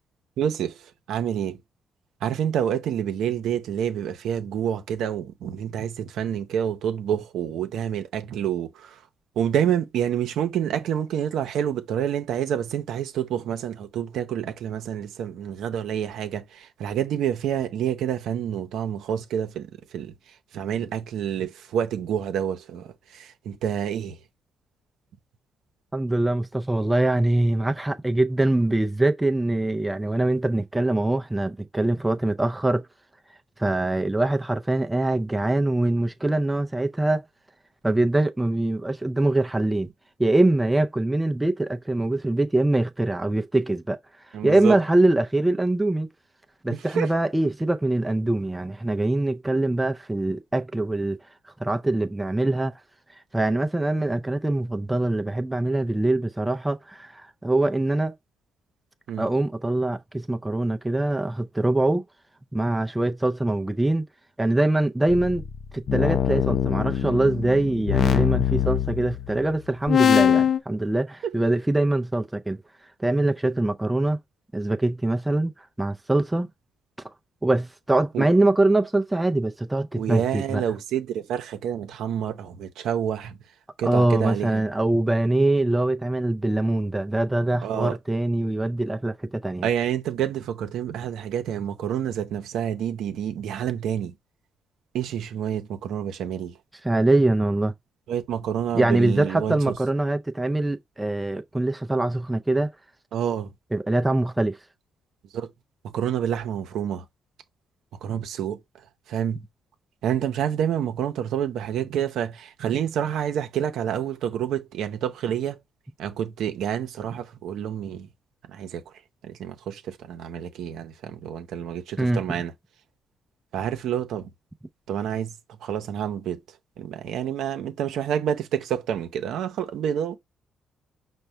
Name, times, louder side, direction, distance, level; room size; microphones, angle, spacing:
voice 1, 0.4-1.6 2.2-9.0 9.4-20.1 20.5-24.2 44.3-44.8 46.7-47.1 59.1-59.3 78.1-78.3 80.0-83.4 83.8-84.6 87.6-88.0 89.6-94.1 94.9-96.6 98.1-99.6 103.1-103.5 105.3-105.5 105.8-107.0 108.0-108.6 109.1-109.4 110.0-115.6 116.0-118.1 118.5-118.8 119.2-122.5 123.5-124.3 124.9-125.3 125.6-126.4 126.8-130.2, right 9 dB, 80° right, 0.7 m, -28 dB
voice 2, 25.9-32.8 33.6-37.2 37.8-39.9 40.2-44.0 44.4-46.1 46.6-51.2 51.6-52.8 53.3-58.1 59.2-62.0 62.5-64.0 64.4-65.4 65.7-72.6 73.0-74.2 74.5-75.5 75.8-76.5 77.4-80.6 83.8-89.7 96.8-97.7 98.7-102.7 103.7-104.6 122.0-122.2, right 2 dB, 10° right, 0.5 m, -23 dB
sound 1, 65.1-69.5 69.9-70.6, left 8 dB, 55° left, 0.5 m, -22 dB
5.3 x 2.2 x 4.4 m
cardioid pair, 90°, 0 cm